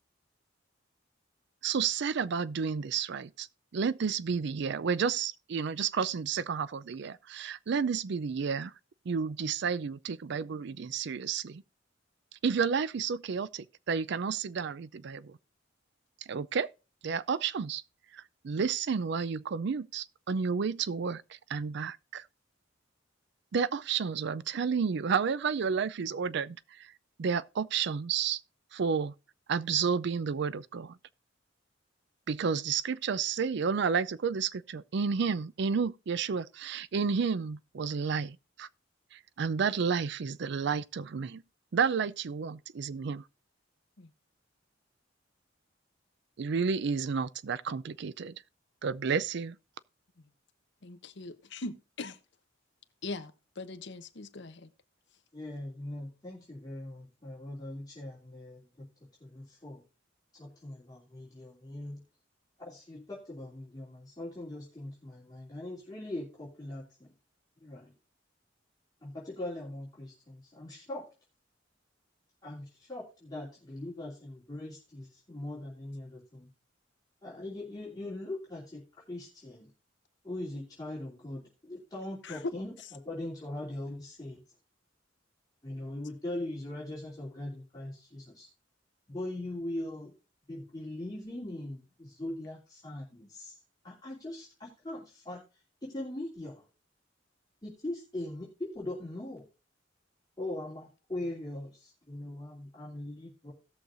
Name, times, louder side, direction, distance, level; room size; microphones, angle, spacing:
voice 1, 1.6-3.5 3.7-8.7 9.1-11.6 12.4-15.4 16.3-16.7 17.0-17.8 18.1-22.2 23.5-26.9 27.2-28.4 28.7-29.1 29.5-31.0 32.3-38.7 39.1-41.4 41.7-43.2 46.4-48.3 48.8-49.6, right 6 dB, 60° right, 0.4 m, -31 dB
voice 2, 50.8-52.2 53.0-53.3 53.6-54.7 82.2-82.4, left 2 dB, 65° left, 1.0 m, -41 dB
voice 3, 55.3-58.6 59.2-59.8 60.3-62.0 62.6-67.1 67.6-67.9 69.0-71.1 72.4-76.5 77.2-79.7 80.2-84.4 85.6-88.5 89.1-90.1 90.5-93.5 93.8-95.4 95.8-96.6 97.6-99.4 100.4-103.5, left 1 dB, 20° left, 3.0 m, -41 dB
17.0 x 6.4 x 2.6 m
head